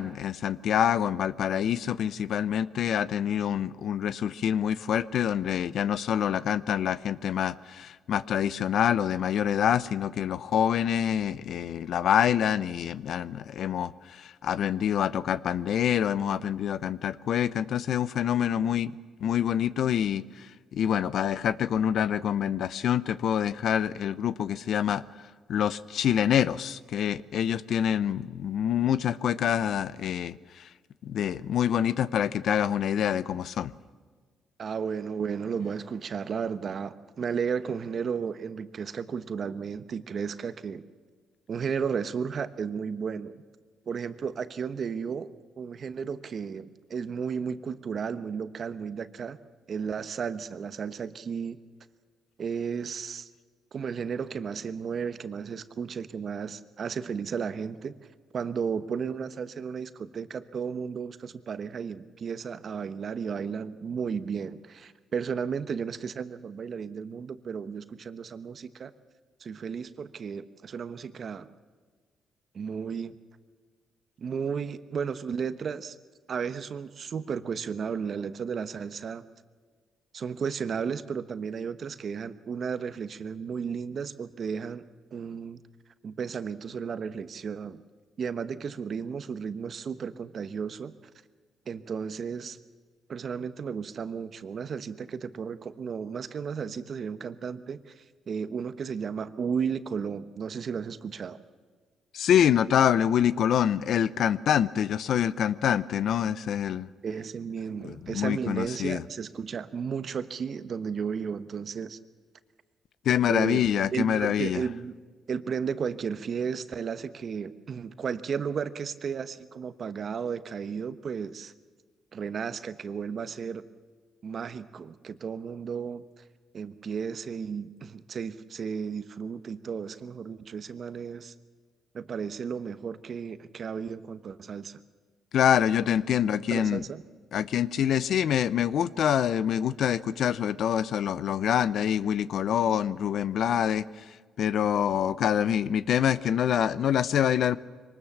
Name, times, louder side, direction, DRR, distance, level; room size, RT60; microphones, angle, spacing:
voice 1, 0.0-18.9 19.2-20.5 20.7-25.0 25.5-30.7 31.0-33.7 102.1-106.9 107.8-109.0 113.0-114.6 135.3-136.8 137.3-147.6, left 9 dB, 70° left, 17 dB, 0.7 m, -26 dB
voice 2, 34.6-40.8 41.5-43.4 43.9-45.3 45.6-49.4 49.7-51.6 52.4-53.3 53.7-58.0 58.3-68.9 69.4-71.5 72.5-73.1 74.2-76.0 76.3-79.2 80.1-84.8 85.1-85.6 86.0-87.8 88.2-90.9 91.7-92.6 93.1-101.4 107.0-112.0 113.3-113.7 113.9-114.9 115.3-121.5 122.1-123.6 124.2-126.0 126.5-131.3 131.9-134.8 136.5-137.0, right 6 dB, 50° right, 13 dB, 1.1 m, -34 dB
23.0 x 19.5 x 7.3 m, 1.5 s
cardioid pair, 90°, 0 cm